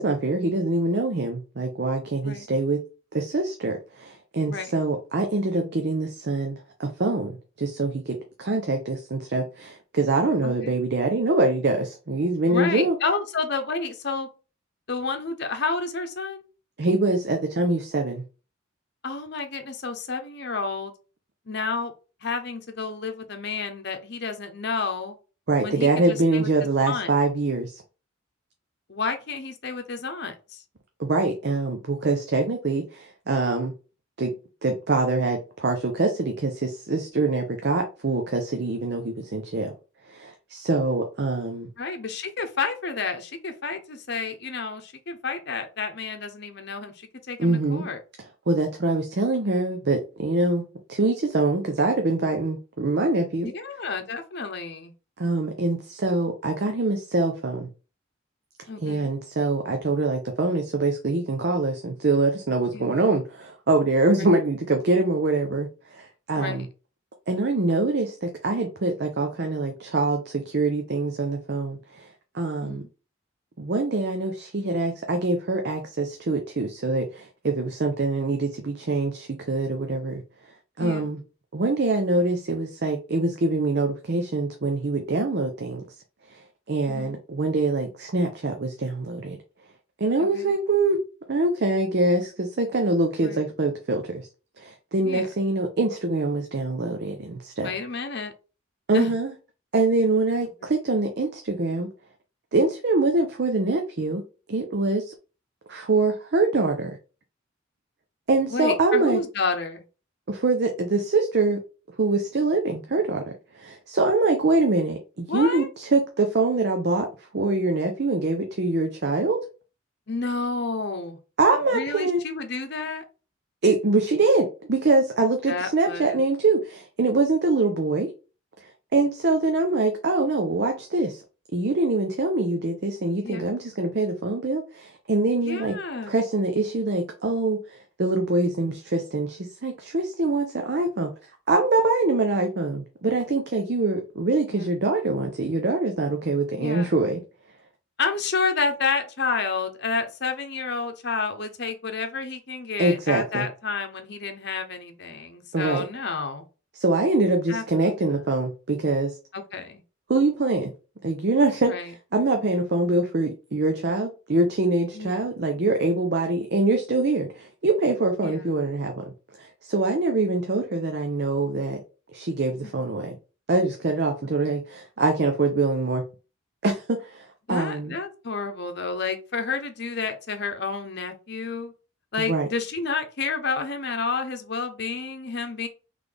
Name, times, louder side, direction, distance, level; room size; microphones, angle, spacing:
voice 1, 0.0-2.8 3.1-13.0 16.8-18.2 25.5-27.8 31.0-33.7 34.2-34.3 34.6-39.7 40.1-41.7 47.4-47.9 48.5-50.6 50.9-53.5 55.2-57.7 58.8-66.6 67.3-72.1 72.3-72.8 73.6-80.2 80.8-81.2 81.5-85.8 86.3-89.4 90.0-91.0 91.3-94.3 94.6-97.7 98.9-99.3 99.7-101.9 102.5-104.2 104.5-105.1 105.7-107.0 108.3-109.2 110.3-111.6 112.0-113.2 113.5-117.1 117.3-119.4 121.4-122.2 123.6-128.1 128.9-131.2 131.5-135.8 136.1-141.1 141.5-147.2 152.8-153.4 155.5-155.8 156.7-159.2 160.1-160.7 161.0-161.7 162.1-169.0 169.4-171.8 172.1-173.1 173.5-176.0 176.6-178.0 182.2-182.5, right 2 dB, 55° right, 0.6 m, -24 dB
voice 2, 10.4-10.8 12.5-14.3 14.9-16.4 19.0-20.9 21.5-21.9 22.2-25.2 25.6-26.5 26.9-27.1 28.9-30.6 41.8-48.0 53.4-54.9 58.7-59.1 62.7-62.9 64.1-64.3 66.4-66.7 72.6-72.9 80.8-81.1 86.9-87.2 90.2-90.5 93.2-93.4 95.0-95.3 97.6-98.3 98.9-99.1 100.6-100.7 108.5-109.8 115.3-115.7 120.1-121.2 121.7-123.0 125.5-126.2 133.2-133.4 135.4-136.2 144.5-144.7 146.5-146.9 148.0-156.5 157.5-157.6 158.0-158.2 159.3-159.8 161.7-161.9 164.9-165.4 168.2-168.6 172.6-172.9 174.4-174.5 177.5-181.7 182.1-185.7, left 4 dB, 55° left, 0.8 m, -30 dB
4.1 x 3.3 x 3.3 m
head